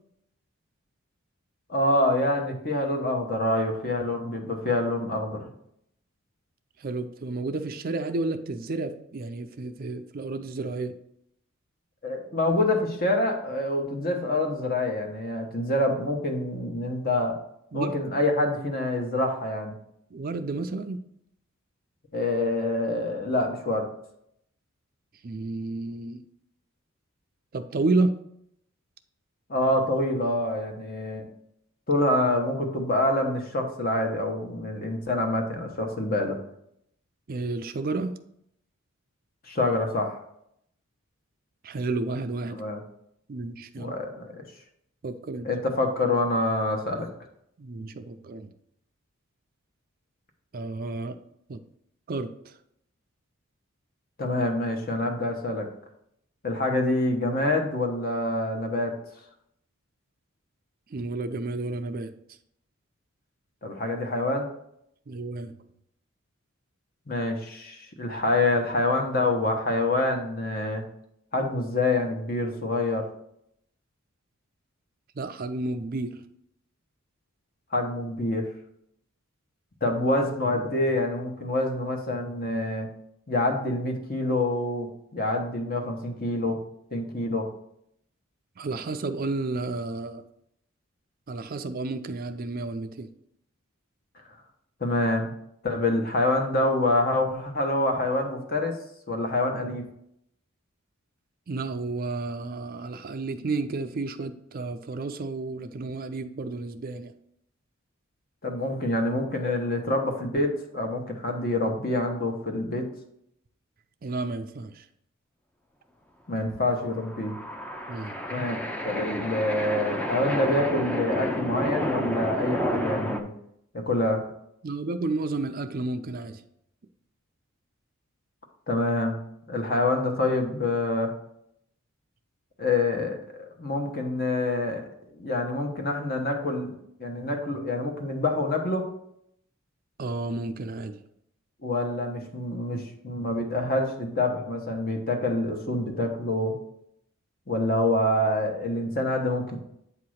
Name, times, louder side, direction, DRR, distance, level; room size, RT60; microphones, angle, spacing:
voice 1, 1.7-5.5 12.0-17.4 17.7-19.7 22.1-23.9 29.5-31.3 31.9-36.4 39.4-40.2 42.6-42.8 43.8-44.4 45.4-47.1 54.2-55.7 56.4-59.0 63.6-64.5 67.1-70.8 71.3-73.1 77.7-78.5 79.8-82.9 83.3-86.6 86.9-87.5 94.8-95.3 95.6-98.7 99.1-99.8 108.4-112.9 116.3-117.4 118.3-118.6 118.8-123.3 123.7-124.2 128.7-129.2 129.5-131.1 132.6-134.8 135.2-136.7 137.0-138.9 141.6-146.6 147.5-149.6, left 2 dB, 45° left, 3 dB, 1.1 m, -26 dB
voice 2, 6.8-11.0 17.7-17.9 20.1-21.0 25.2-26.2 27.5-28.1 37.3-38.2 41.6-42.6 43.3-43.9 45.0-45.5 47.6-48.5 50.5-51.2 51.5-51.6 52.1-52.6 60.9-62.4 65.1-65.6 75.2-76.2 88.6-90.2 91.3-93.1 101.5-107.1 114.0-114.9 117.9-118.2 124.6-126.4 140.0-141.0, right 3 dB, 45° right, 8 dB, 0.4 m, -31 dB
sound 1, 116.8-123.2, equal, 5° left, 0.5 m, -30 dB
8.5 x 2.9 x 6.3 m, 0.73 s
head